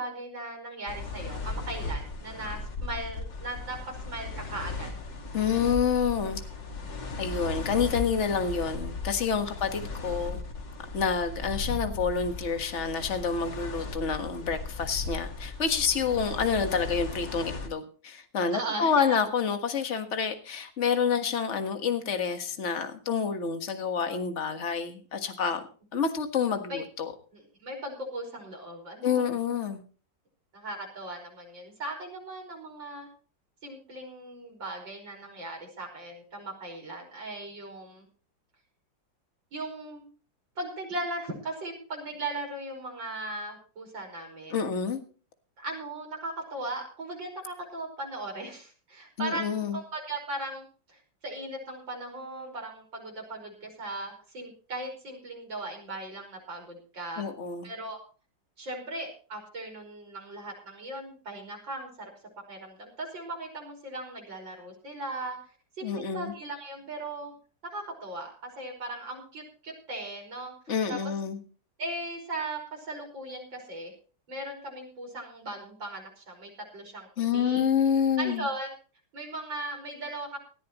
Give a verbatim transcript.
Bagay na nangyari sa'yo kamakailan na na-smile na napa-smile ka kaagad? Hmm, ayun kani-kanina lang yun. Kasi yung kapatid ko nag-ano siya, nag-volunteer siya na siya daw magluluto ng breakfast niya. Which is yung ano lang talaga yung pritong itlog. Na Oo. natutuwa na ako 'no, kasi siyempre meron na siyang ano, interes na tumulong sa gawaing bahay at saka matutong May magluto. mm, may pagkukusang loob ano? Mm. Nakakatuwa naman yun. Sa'kin naman ang mga simpleng bagay na nangyari sa'kin kamakailan ay yung yung 'pag naglala kasi 'pag naglalaro yung mga pusa namin, Mm. ano nakakatuwa, kumbaga nakakatuwang panoorin. Parang Mm. kumbaga parang sa init ng panahon, parang pagod na pagod ka sa sim kahit simpleng gawaing bahay lang napagod ka. Oo. Pero siyempre after nun ng lahat ng yun, pahinga ka, ang sarap sa pakiramdam. Tas yung makita mo silang naglalaro sila, simpleng Mm. bagay lang yun pero nakakatuwa kasi parang ang cute-cute, eh, 'no? Tapos, Mm. eh, sa kasalukuyan kasi meron kaming pusang bagong panganak siya, may tatlo siyang puti. Hmm. Ngayon, may mga may dalawa ka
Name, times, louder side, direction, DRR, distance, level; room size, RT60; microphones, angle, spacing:
voice 1, 0.0-4.9 18.5-19.2 26.7-26.8 27.3-29.3 30.5-33.1 33.6-38.0 39.5-40.0 40.6-44.7 45.6-57.2 57.6-58.0 58.6-62.1 62.5-65.4 65.8-67.3 67.6-70.5 70.9-71.0 71.8-73.9 74.3-77.1 77.3-77.6 78.2-78.7 79.1-80.4, right 2 dB, 80° right, 1 dB, 6.0 m, -38 dB
sound 1, 0.9-17.7, left 3 dB, 70° left, 2.9 m, -37 dB
voice 2, 5.3-6.4 7.2-10.4 10.9-25.6 25.9-27.1 29.0-29.8 44.5-45.0 49.2-49.8 57.2-57.7 65.8-66.3 70.7-71.4 77.2-78.5, left 6 dB, 40° left, 6 dB, 1.8 m, -28 dB
19.0 x 13.5 x 3.1 m, 0.39 s
omnidirectional pair, 2.0 m